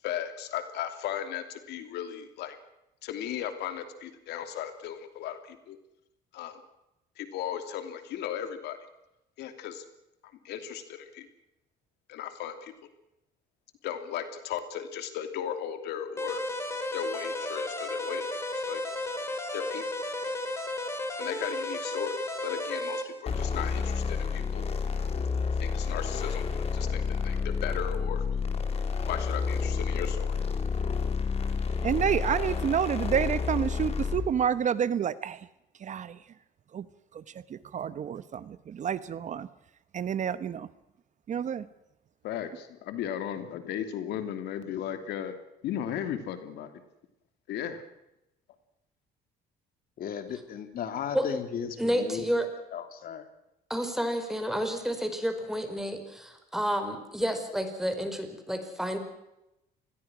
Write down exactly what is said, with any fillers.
Facts. I, I find that to be really, like, to me, I find that to be the downside of dealing with a lot of people. Um, people always tell me, like, you know everybody. Yeah, because I'm interested in people. And I find people don't like to talk to just the door holder or their waitress or their waiter. Like, they're people. And they got a unique story. But again, most people are just not interested in people. I think it's narcissism. Just think they think they're better, or why should I be interested in your story? And they, I need to know that the day they come and shoot the supermarket up, they're going to be like, hey, get out of here. Go go check your car door or something. The lights are on. And then they'll, you know, you know what I'm saying? Facts. I'd be out on a dates with women and they'd be like, uh, you know every fucking body. Yeah. Yeah, and the odd well, thing is, Nate, to your outside. Oh, sorry, Phantom. I was just gonna say, to your point, Nate. Um, yes, like the intro, like find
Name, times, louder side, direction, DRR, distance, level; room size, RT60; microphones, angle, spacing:
voice 1, 0.0-2.6 3.0-5.8 6.3-6.6 7.2-8.8 9.4-9.8 10.4-11.3 12.1-12.7 13.8-16.4 16.9-18.8 19.5-20.0 21.2-24.7 25.6-26.4 26.7-28.2 29.1-30.4 42.2-45.3 45.6-46.8 47.5-47.8, left 9 dB, 80° left, 9 dB, 3.0 m, -36 dB
sound 1, 16.2-23.0, left 1 dB, 15° left, 5.9 m, -33 dB
sound 2, 23.3-34.3, left 5 dB, 35° left, 4.0 m, -30 dB
voice 2, 31.8-35.4 35.8-36.2 36.7-36.8 37.1-37.2 37.5-39.5 39.9-40.7 41.3-41.7, right 8 dB, 45° right, 15 dB, 1.1 m, -29 dB
voice 3, 50.0-52.3 52.7-53.3, left 8 dB, 60° left, 8 dB, 3.3 m, -35 dB
voice 4, 51.8-52.5 53.7-59.0, equal, ahead, 7 dB, 5.2 m, -30 dB
27.0 x 21.0 x 6.2 m, 0.89 s
cardioid pair, 110°, 17 cm